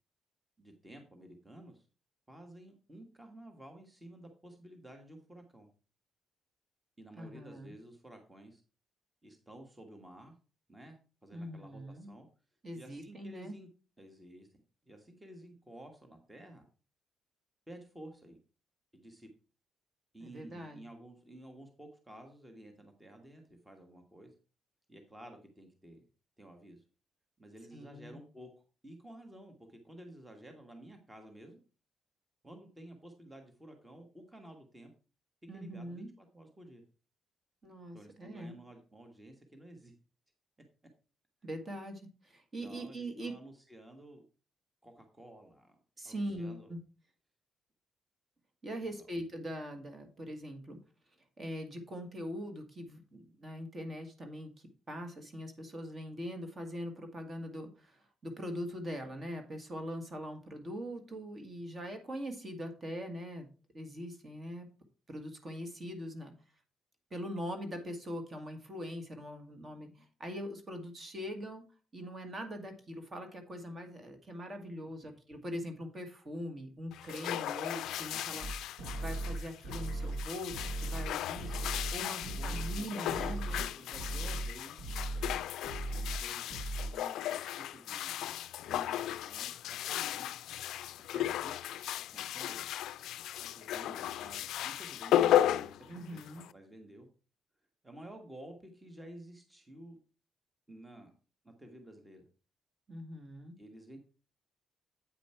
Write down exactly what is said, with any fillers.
de tempo americanos fazem um carnaval em cima da possibilidade de um furacão. E na maioria das Aham. vezes os furacões estão sob o mar, né, fazendo aquela Uhum. rotação, e assim que Existem, eles né. en existem. E assim que eles encostam na terra, perde força e e dissipa. É E em verdade. alguns em alguns poucos casos ele entra na terra dentro e faz alguma coisa. E é claro que tem que ter ter um aviso, mas eles exageram um Sim. pouco. E com razão, porque quando eles exageram, na minha casa mesmo, quando tem a possibilidade de furacão, o canal do tempo fica ligado vinte e Uhum. quatro horas por dia. Então Nossa, eles estão é. ganhando uma uma audiência que não existe. Verdade. E e Então eles e estão e anunciando Coca-Cola, anunciando Sim. E a Então respeito da da por exemplo, eh, de conteúdo que v na internet também que passa, assim, as pessoas vendendo, fazendo propaganda do do produto dela, né, a pessoa lança lá um produto e já é conhecido até, né, existem, né, produtos conhecidos na pelo nome da pessoa que é uma influencer, um nome aí os produtos chegam e não é nada daquilo, fala que é a coisa mais eh, que é maravilhoso aquilo, por exemplo, um perfume, um creme ou que fala vai fazer aquilo no seu rosto, que vai isso, ou uma vitamina, né. Eu já provei essas coisas assim, esse tipo de de propaganda facilmente. Muito mas quando inclusive faz muito evidente que foi você mesmo disse, o Uhum. rapaz vendeu, é o maior golpe que já existiu na na TV brasileira. Uhum. Eles ven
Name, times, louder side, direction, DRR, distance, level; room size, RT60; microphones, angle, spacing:
voice 1, 0.6-1.9 2.3-5.7 7.0-8.6 9.2-10.3 10.7-12.3 12.7-13.7 14.0-14.5 14.8-16.7 17.7-18.4 18.9-19.3 20.1-24.3 24.9-26.0 26.4-26.8 27.4-28.5 28.8-31.6 32.4-34.9 35.4-36.8 37.9-39.9 42.6-44.2 44.8-45.7 46.0-46.7 48.8-48.9 78.1-78.5 82.3-84.7 85.8-88.2 88.6-90.3 91.1-92.7 93.5-95.9 96.1-97.1 97.8-100.0 100.7-101.1 101.4-102.2 103.6-104.0, right 1 dB, 15° right, 4 dB, 1.5 m, -52 dB
voice 2, 7.1-7.7 11.3-12.1 12.6-13.6 20.2-20.9 27.7-28.2 35.5-36.1 37.6-38.6 41.4-43.3 46.0-46.8 48.6-50.8 51.4-63.5 63.7-64.7 65.1-66.3 67.1-71.6 71.9-78.4 78.9-83.4 95.9-96.4 102.9-103.5, equal, 35° right, 6 dB, 1.7 m, -42 dB
sound 1, 76.9-96.5, left 12 dB, 80° left, 0.3 m, -35 dB
sound 2, 78.4-83.7 83.9-84.5 84.8-85.4 85.6-86.2 86.5-86.9, right 2 dB, 75° right, 1.2 m, -37 dB
8.6 x 5.2 x 4.4 m, 0.36 s
cardioid pair, 90°, 0 cm